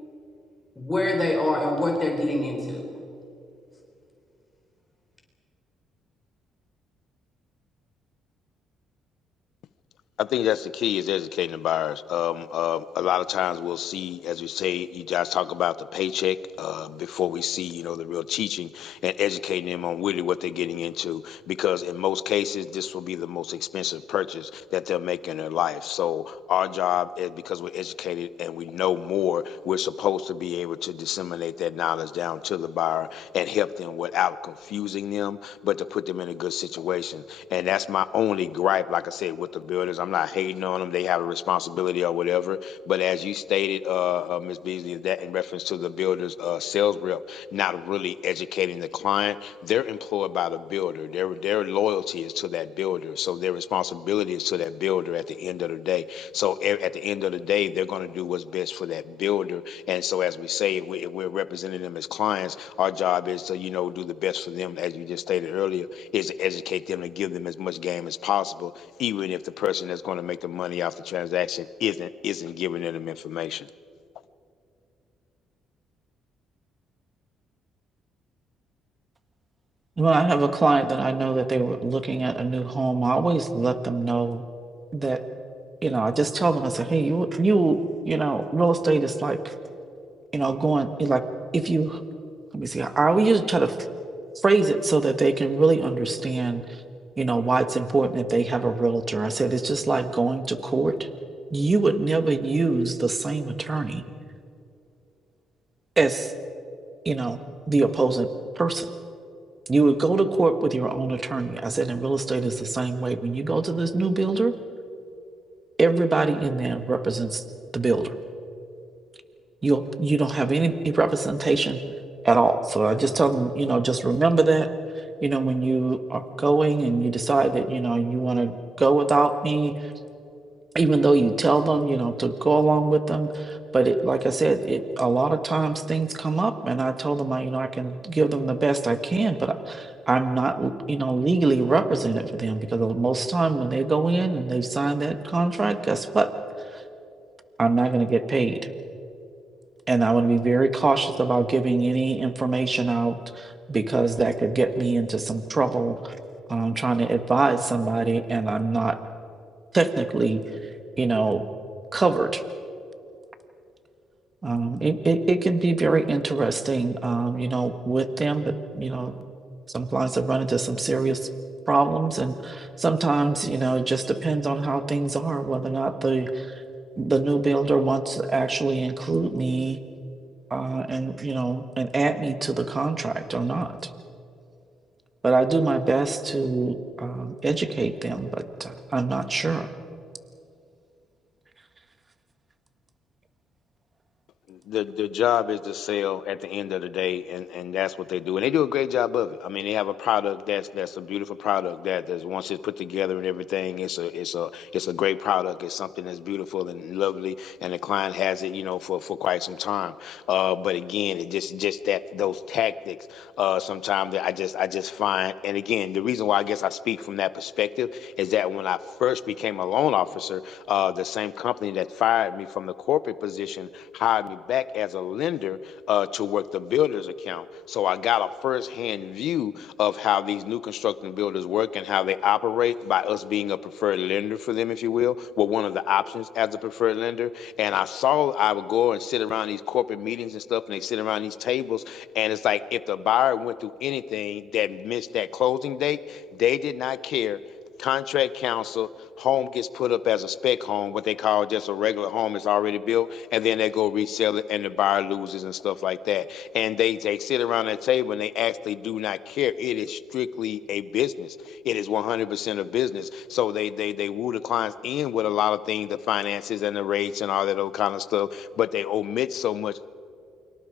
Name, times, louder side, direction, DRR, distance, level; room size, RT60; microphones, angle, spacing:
voice 1, 0.8-2.9, left 1 dB, 15° left, 1 dB, 4.2 m, -25 dB
voice 2, 10.2-73.7 194.5-247.4 247.8-248.9 249.2-269.9, left 11 dB, 75° left, 18 dB, 0.6 m, -27 dB
voice 3, 80.0-84.4 84.9-85.2 85.8-87.8 88.0-89.5 90.3-91.2 91.5-92.0 92.5-93.8 94.3-96.8 97.2-101.1 101.5-104.0 106.0-106.3 107.0-107.4 107.7-108.3 108.5-108.9 109.7-114.5 115.8-117.4 117.7-118.1 119.6-121.8 122.2-124.7 124.9-129.9 130.7-146.3 146.7-146.8 147.6-148.6 149.9-156.1 156.5-159.0 159.7-160.4 161.0-161.4 161.9-162.4 164.4-169.2 169.7-171.3 171.7-176.5 177.0-179.8 180.5-183.9 185.2-189.7, right 3 dB, 30° right, 9 dB, 1.7 m, -23 dB
28.5 x 24.5 x 5.0 m, 2.6 s
supercardioid pair, 75°, 0 cm